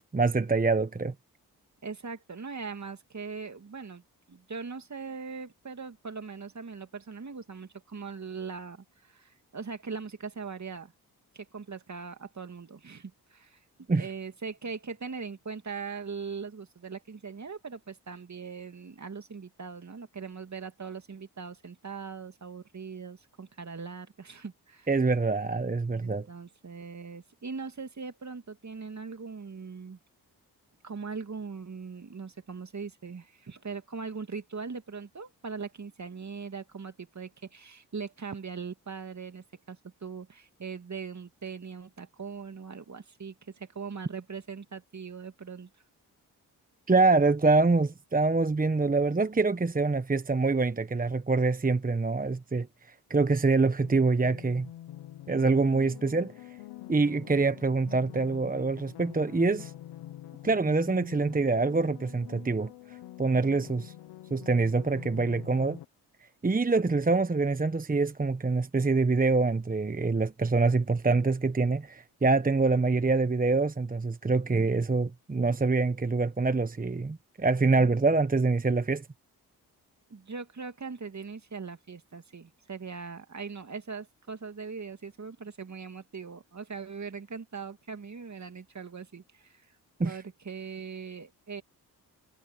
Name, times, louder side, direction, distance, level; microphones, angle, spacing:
voice 1, 0.1-1.1 13.9-14.1 24.9-26.3 46.9-54.7 55.3-56.3 56.9-59.7 60.4-63.9 64.3-65.8 66.2-79.1 90.0-90.2, right 3 dB, 20° right, 1.1 m, -25 dB
voice 2, 1.8-4.0 4.3-10.9 11.3-24.9 25.9-30.0 30.8-45.7 80.1-89.7 90.0-91.6, right 5 dB, 45° right, 2.6 m, -40 dB
sound 1, 53.8-65.8, left 13 dB, 90° left, 1.1 m, -46 dB
supercardioid pair, 45°, 40 cm